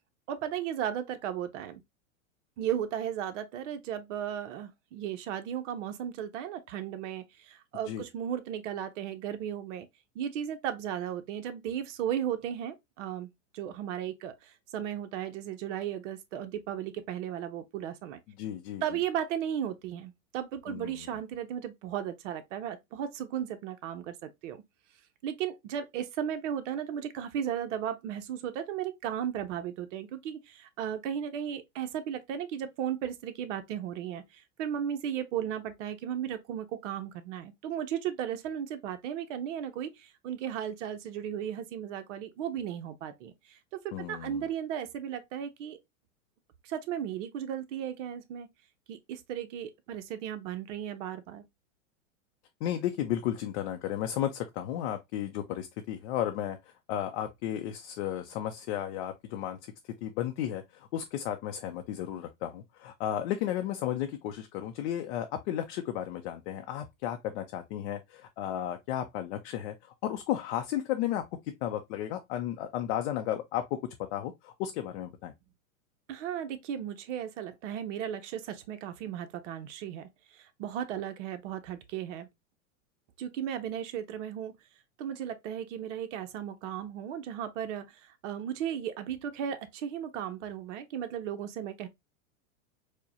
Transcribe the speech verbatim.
और पता है ये ज़्यादातर कब होता है? ये होता है ज़्यादातर जब अ, ये शादियों का मौसम चलता है ना ठंड में, अ, जी। कुछ मुहूर्त निकल आते हैं गर्मियों में, ये चीज़ें तब ज़्यादा होती हैं जब देव सोए होते हैं। अ, जो हमारा एक समय होता है जैसे जुलाई, अगस्त और दीपावली के पहले वाला वो पूरा समय, जी, जी, तब जी। ये बातें नहीं होती हैं। तब बिल्कुल बड़ी हुँ। शांति रहती है, मुझे बहुत अच्छा लगता है, मैं बहुत सुकून से अपना काम कर सकती हूँ। लेकिन जब इस समय पे होता है ना तो मुझे काफ़ी ज़्यादा दबाव महसूस होता है, तो मेरे काम प्रभावित होते हैं क्योंकि अ, कहीं न कहीं ऐसा भी लगता है ना कि जब फ़ोन पर इस तरह की बातें हो रही हैं, फिर मम्मी से ये बोलना पड़ता है कि मम्मी रखो मेरे को काम करना है। तो मुझे जो दरअसल उनसे बातें भी करनी है ना कोई, उनके हाल-चाल से जुड़ी हुई हँसी-मज़ाक वाली, वो भी नहीं हो पाती हैं। तो फिर पता अंदर हुँ। ही अंदर ऐसे भी लगता है कि सच में मेरी कुछ गलती है क्या इसमें, कि इस तरह की परिस्थितियाँ बन रही हैं बार-बार? नहीं देखिए, बिल्कुल चिंता ना करें, मैं समझ सकता हूँ आपकी जो परिस्थिति है और मैं अ, आपकी इस अ, समस्या या आपकी जो मानसिक स्थिति बनती है, उसके साथ मैं सहमति ज़रूर रखता हूँ। अ, लेकिन अगर मैं समझने की कोशिश करूँ, चलिए अ, आपके लक्ष्य के बारे में जानते हैं। आप क्या करना चाहती हैं? अ, क्या आपका लक्ष्य है? और उसको हासिल करने में आपको कितना वक़्त लगेगा? अन अंदाज़न अगर आपको कुछ पता हो, उसके बारे में बताएँ। हाँ, देखिए मुझे ऐसा लगता है मेरा लक्ष्य सच में काफ़ी महत्वाकांक्षी है। बहुत अलग है, बहुत हटके है। चूँकि मैं अभिनय क्षेत्र में हूँ, तो मुझे लगता है कि मेरा एक ऐसा मुकाम हो जहाँ पर अ, मुझे ये अभी तो ख़ैर अच्छे ही मुकाम पर हूँ मैं, कि मतलब लोगों से मैं कह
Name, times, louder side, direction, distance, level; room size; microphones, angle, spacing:
voice 1, 0.3-1.8 2.6-9.9 10.1-13.3 13.5-18.2 18.8-24.6 25.2-43.6 44.0-45.8 46.6-48.5 48.9-51.4 76.1-82.3 83.2-84.5 85.0-91.9, right 9 dB, 60° right, 0.7 m, -35 dB
voice 2, 18.4-18.8 20.7-21.1 43.9-44.4 52.6-56.6 56.9-73.8 74.1-75.3, left 11 dB, 50° left, 0.6 m, -34 dB
4.6 x 2.2 x 2.7 m
hypercardioid pair, 120°, 41 cm